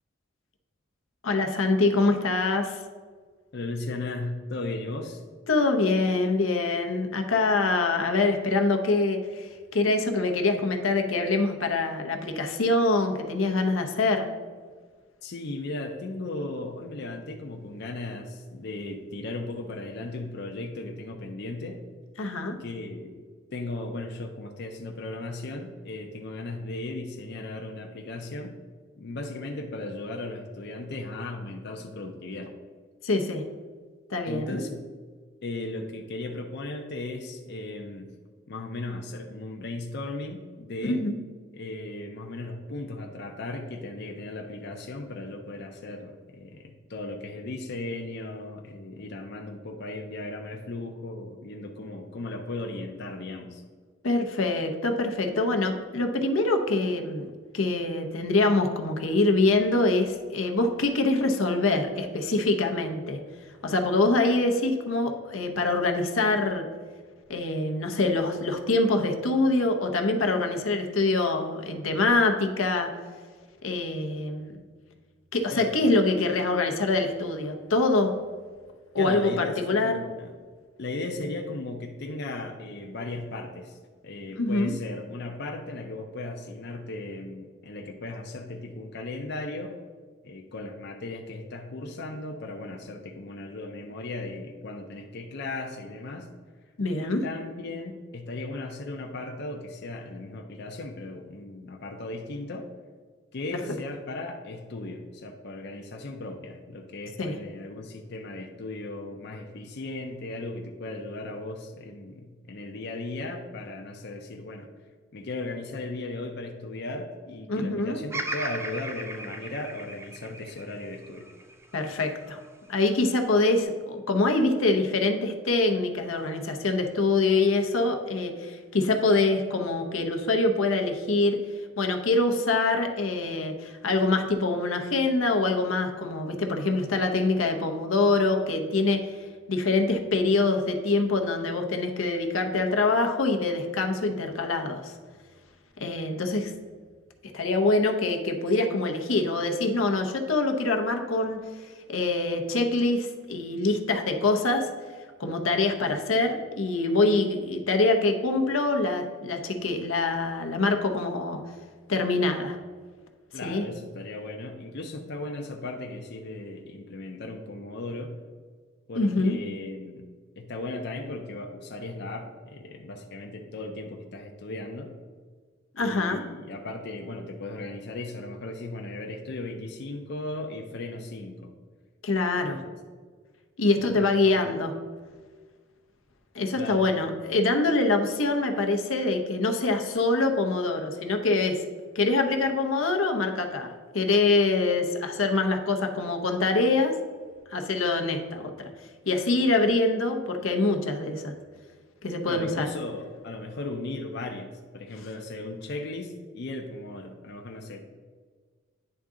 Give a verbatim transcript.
Hola Santi, ¿cómo estás? Hola Luciana, ¿todo bien y vos? Todo bien, bien. Acá, a ver, esperando qué, qué era eso que me querías comentar de que hablemos para la aplicación, que tenías ganas de hacer. Sí, mira, tengo, hoy me levanté como con ganas de tirar un poco para adelante un proyecto que tengo pendiente, Ajá. que tengo, bueno, yo como estoy haciendo programación, eh, tengo ganas de diseñar ahora una aplicación, básicamente para ayudar a los estudiantes a aumentar su productividad. Sí, sí, está bien. Entonces, eh, lo que quería proponerte es em, más o menos hacer como un brainstorming de Ujú. eh, más o menos los puntos a tratar que tendría que tener la aplicación para yo poder hacer eh, todo lo que es el diseño, eh, ir armando un poco ahí un diagrama de flujo, viendo cómo, cómo la puedo orientar, digamos. Perfecto, perfecto. Bueno, lo primero que, que tendríamos como que ir viendo es eh, vos qué querés resolver específicamente. O sea, porque vos ahí decís como eh, para organizar, eh, no sé, los, los tiempos de estudio o también para organizar el estudio en temática. eh, ¿qué- o sea, ¿qué es lo que querés organizar del estudio? ¿Todo o Claro, la algo idea particular? sería, la idea sería como que tenga eh, varias partes. Eh, puede Ujú. ser una parte en la que vos puedas asignarte, mm, en la que puedas hacerte tipo un calendario eh, con las materias que estás cursando para, bueno, hacerte como una ayuda de memoria de cuándo tenés qué clase y demás. Y Bien. también estaría bueno hacer un apartado que sea en la misma aplicación, pero un apartado distinto que Perfecto. sea para estudio, o sea, para organización propia, lo que es Sí. ponerle algún sistema de estudio más eficiente, algo que te pueda ayudar a vos en, en el día a día para, no sé, decir, bueno, me quiero organizar el día de hoy para estudiar y que la Ujú. aplicación te pueda ayudar de alguna manera a organizarte ese horario de estudio. Perfecto. Ahí quizá podés, como hay, viste, diferentes técnicas de organización de estudio y eso, eh, quizá podés como que el usuario pueda elegir, bueno, quiero usar eh, algo más tipo como una agenda o algo más como, viste, por ejemplo, está la técnica de Pomodoro que tiene diferentes periodos de tiempo en donde vos tenés que dedicarte al trabajo y de descanso intercalados. Eh, entonces, estaría bueno que, que pudieras como elegir o decís, no, no, yo todo lo quiero armar con eh, checklists y listas de cosas como tareas para hacer y voy, tarea que cumplo, la, la, cheque, la, la marco como terminada, Claro, ¿sí? eso estaría bueno. Incluso está buena esa parte que decís de implementar un Pomodoro, Ujú. porque mm, está bueno también porque va- usarías la app eh, básicamente todo el tiempo que estás estudiando. Ajá, Y aparte, bueno, te puedes organizar eso. A lo mejor decís, bueno, a ver, estudio veinticinco y freno cinco. claro. Eh, Y esto te va Entonces, guiando. Eso está claro, bueno. Eh, dándole la opción, me parece, de que no sea solo Pomodoro, sino que es, ¿querés aplicar Pomodoro? Marca acá. ¿Querés hacer más las cosas como con tareas? Hacelo en esta otra. Y así ir abriendo, porque hay muchas de esas que se pueden claro, usar. incluso a lo mejor unir varias. Por ejemplo, no sé, un checklist y el Pomodoro. A lo mejor, no sé,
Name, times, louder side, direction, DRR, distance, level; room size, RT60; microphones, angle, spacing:
voice 1, 1.2-2.8 5.5-14.3 22.2-22.6 33.0-33.4 34.1-34.6 40.9-41.2 54.0-63.2 63.6-66.6 67.3-72.9 73.6-74.6 75.3-78.1 78.9-80.0 84.4-84.7 96.8-97.2 107.2-107.3 117.5-118.0 121.7-122.4 122.7-131.4 131.8-139.0 139.5-144.9 145.8-146.5 147.3-151.4 151.9-154.7 155.2-161.4 161.9-162.6 163.4-163.6 168.9-169.4 175.8-176.2 182.0-182.6 183.6-184.7 186.3-191.6 191.9-196.9 197.5-198.7 199.1-201.3 202.0-202.7, left 3 dB, 90° left, 4 dB, 0.7 m, -25 dB
voice 2, 3.5-5.2 15.2-21.8 22.6-23.2 23.5-28.6 29.0-32.5 34.3-34.9 35.4-38.1 38.5-41.1 41.5-53.6 75.5-75.7 79.0-80.3 80.8-83.8 84.0-89.8 90.2-96.3 97.0-102.7 103.3-114.7 115.1-121.3 163.3-168.2 168.9-170.1 170.4-174.9 175.7-181.5 182.4-182.7 183.8-184.4 186.5-186.9 202.2-207.8, left 2 dB, 55° left, 3 dB, 0.6 m, -36 dB
Bird vocalization bird call bird song, 118.1-122.3 122.9-123.6, right 2 dB, 15° right, 0.4 m, -37 dB
9.8 x 3.7 x 3.7 m, 1.5 s
head